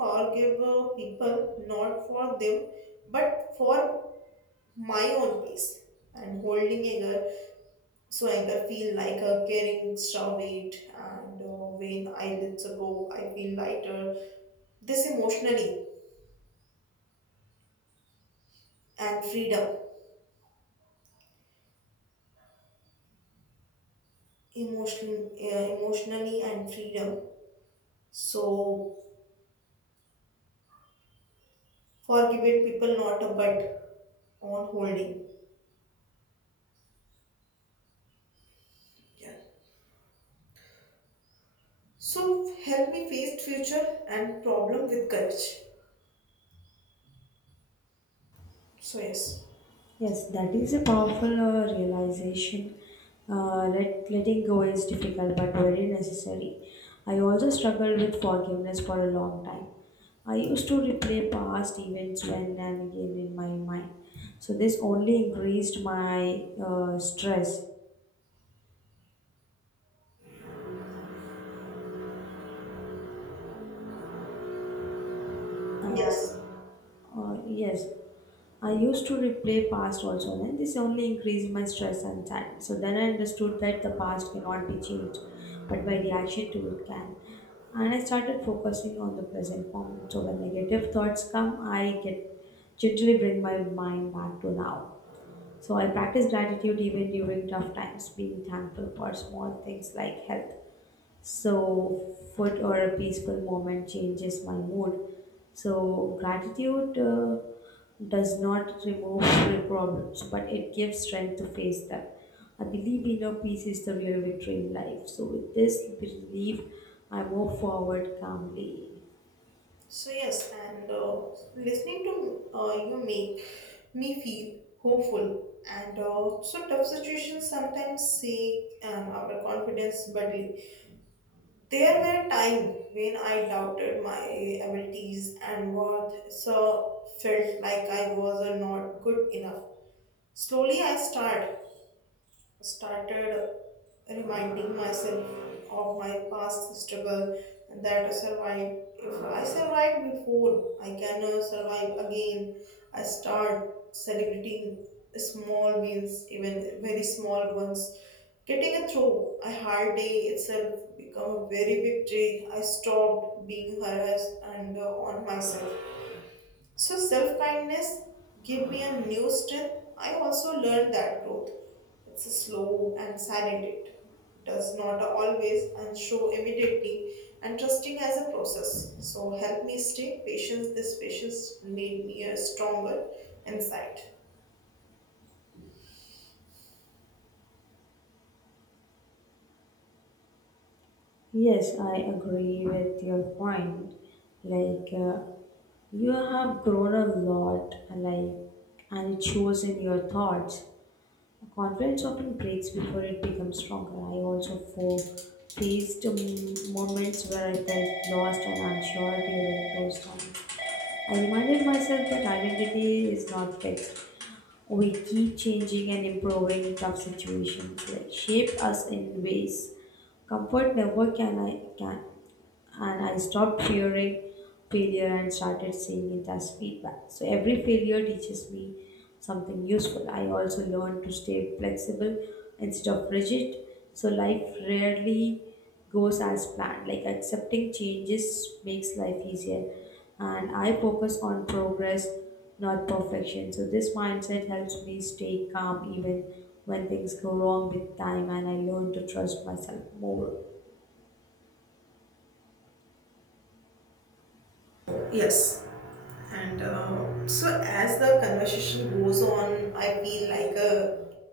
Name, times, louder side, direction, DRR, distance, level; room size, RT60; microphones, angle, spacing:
voice 1, 0.0-2.6 3.1-3.9 4.8-5.7 6.1-7.5 8.1-14.3 14.8-15.7 19.0-19.7 24.5-27.2 28.1-28.9 32.1-33.7 34.4-35.2 39.2-39.3 42.0-45.6 48.8-49.4 70.2-76.7 84.1-86.1 86.9-87.8 89.8-90.6 95.1-95.7 119.9-121.3 121.5-124.5 124.8-125.3 125.6-131.0 131.7-136.9 137.2-139.6 140.4-141.5 142.6-143.5 144.1-148.7 149.0-152.5 152.9-153.6 153.9-154.7 155.1-158.2 158.5-166.3 166.8-167.9 168.4-169.7 170.0-171.4 172.2-173.8 174.5-183.0 183.4-184.0 185.5-186.3 254.9-261.2, right 1 dB, 75° right, 0 dB, 0.9 m, -29 dB
voice 2, 50.0-59.6 60.3-63.9 64.2-67.6 75.8-76.2 77.1-77.8 78.6-85.1 85.4-87.4 87.7-92.1 92.8-94.8 95.7-100.4 101.3-101.9 102.4-104.9 105.6-107.4 108.0-112.0 112.6-118.9 178.7-178.8 191.3-193.9 194.4-195.2 195.9-197.6 197.9-198.3 198.9-200.6 201.6-205.0 205.6-210.7 211.1-213.8 214.1-214.4 214.7-219.7 220.3-222.0 222.7-224.2 224.7-226.9 227.2-228.7 229.3-232.1 232.6-233.4 234.0-235.3 235.9-239.6 239.9-242.1 242.6-246.2 246.7-250.3, equal, 20° left, 2 dB, 0.6 m, -29 dB
Typing / Telephone, 204.8-205.2 205.5-214.5 214.8-217.9 218.2-218.7, equal, 20° right, 1.3 m, -36 dB
4.6 x 4.1 x 2.5 m, 0.85 s
head